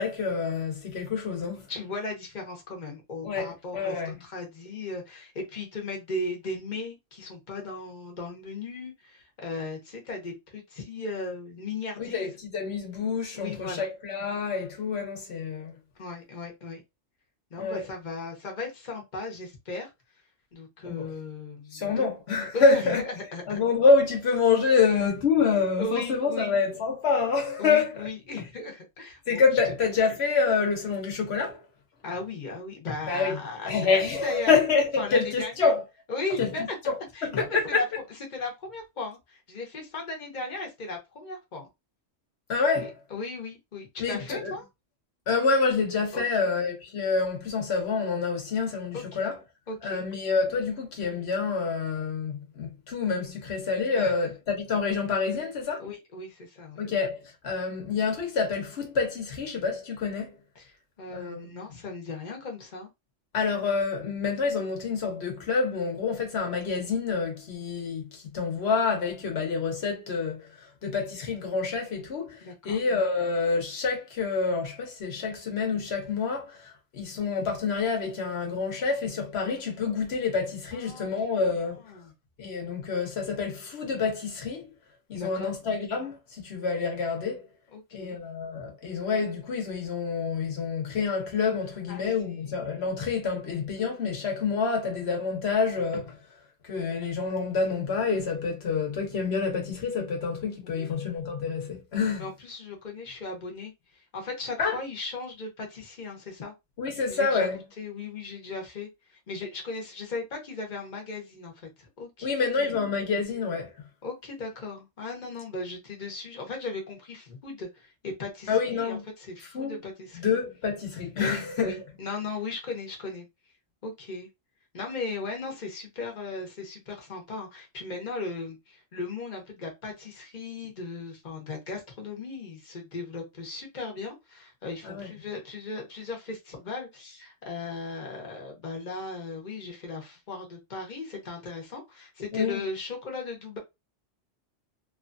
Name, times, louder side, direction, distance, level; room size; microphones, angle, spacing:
voice 1, 0.0-1.6 3.2-4.1 12.0-15.7 17.6-17.8 20.8-21.1 21.7-23.0 23.5-28.0 29.3-31.6 33.1-33.4 33.7-35.8 36.4-36.5 36.9-37.0 37.2-37.8 42.5-43.0 44.0-44.5 45.3-49.4 49.8-55.8 56.8-60.3 61.1-61.5 63.3-70.5 70.8-81.8 82.4-84.7 85.1-87.4 87.9-96.2 96.6-102.3 104.6-104.8 106.8-107.6 112.2-113.7 118.5-119.0 119.5-119.8 120.2-121.7 134.8-135.1 142.3-142.6, left 5 dB, 60° left, 1.2 m, -27 dB
voice 2, 1.7-12.3 13.3-13.9 16.0-16.8 17.5-19.9 20.5-22.1 22.5-23.6 25.8-26.6 27.6-29.4 32.0-34.5 35.0-35.7 36.1-36.8 37.1-37.8 38.3-41.7 42.8-44.6 46.1-46.5 48.9-49.3 49.7-50.0 53.9-54.3 55.8-56.8 60.6-62.9 72.4-72.8 80.7-81.4 81.9-82.1 85.1-85.5 87.7-88.2 91.9-92.0 92.4-92.5 100.6-101.0 102.2-106.5 107.1-112.8 114.0-120.3 121.2-123.3 123.8-124.3 124.7-143.6, left 3 dB, 45° left, 1.1 m, -37 dB
3.0 x 2.3 x 2.5 m
omnidirectional pair, 1.2 m